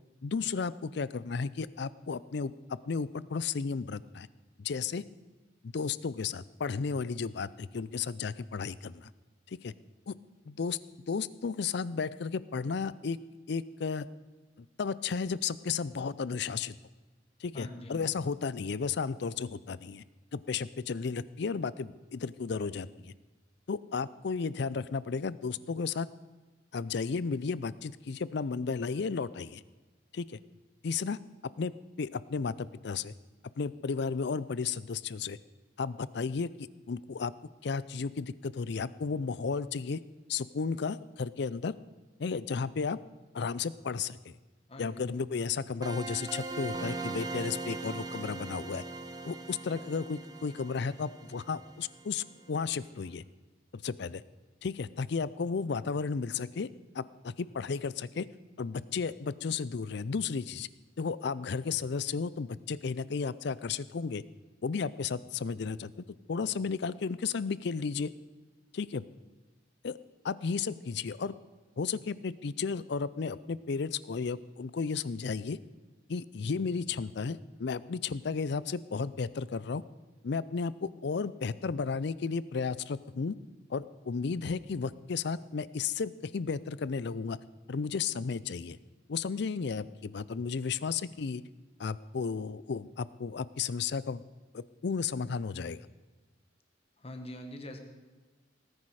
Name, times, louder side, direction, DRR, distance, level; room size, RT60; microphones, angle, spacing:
voice 1, 0.2-4.3 4.6-5.0 5.6-9.1 9.5-9.7 10.1-10.2 10.5-10.8 11.1-13.2 13.5-14.1 14.6-16.8 17.4-20.0 20.3-23.1 23.7-26.1 26.7-29.6 30.1-30.4 30.8-31.2 31.6-33.1 33.6-35.4 35.8-37.3 37.6-40.0 40.3-41.7 42.2-43.0 43.3-44.4 44.8-48.8 49.2-53.2 53.7-54.2 54.6-56.7 56.9-58.3 58.6-60.7 61.0-64.2 64.6-65.9 66.3-68.1 68.7-69.0 69.8-70.0 70.2-71.4 71.8-75.6 76.1-79.8 80.2-83.3 83.7-87.4 87.7-88.8 89.1-91.4 91.8-94.2 94.5-95.8, left 5 dB, 60° left, 18 dB, 0.5 m, -33 dB
voice 2, 17.5-18.1 44.7-45.2 66.4-66.6 97.0-97.8, left 1 dB, 35° left, 5 dB, 1.6 m, -44 dB
sound 1, 45.8-52.5, right 3 dB, 20° right, 1.0 m, -40 dB
18.0 x 9.9 x 4.8 m, 1.2 s
head